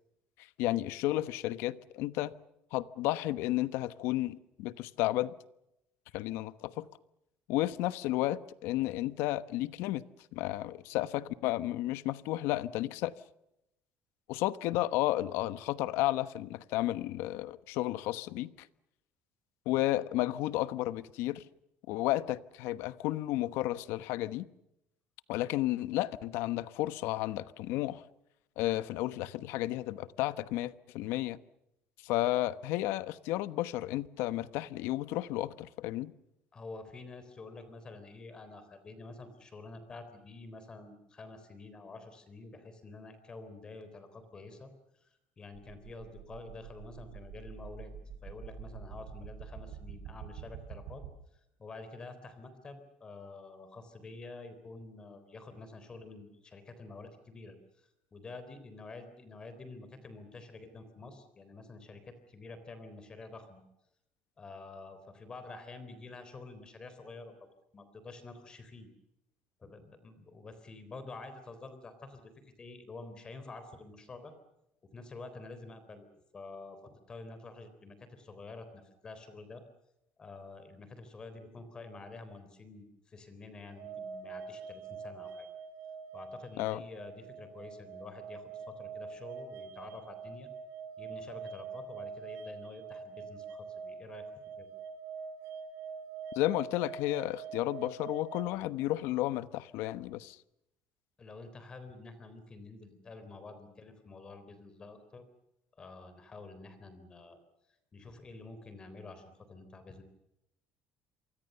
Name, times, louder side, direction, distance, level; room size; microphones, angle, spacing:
voice 1, 0.6-2.3 2.7-5.3 6.1-6.9 7.5-10.0 10.3-13.1 14.3-18.7 19.7-21.4 21.9-24.5 25.3-28.0 28.6-31.4 32.0-36.1 86.6-86.8 96.3-100.4, left 16 dB, 80° left, 1.1 m, -32 dB
voice 2, 36.5-44.7 45.0-47.9 48.2-51.0 51.6-63.6 64.4-67.3 67.7-68.9 69.6-74.3 74.9-76.1 76.3-79.6 80.2-85.5 86.1-90.5 91.0-94.2 94.6-94.7 101.2-105.3 105.8-107.4 107.9-110.0, left 3 dB, 20° left, 3.8 m, -48 dB
sound 1, 45.5-51.1, right 8 dB, 60° right, 5.0 m, -47 dB
sound 2, 83.7-98.4, right 5 dB, 80° right, 7.2 m, -44 dB
28.0 x 24.5 x 6.8 m
cardioid pair, 170°, 4 cm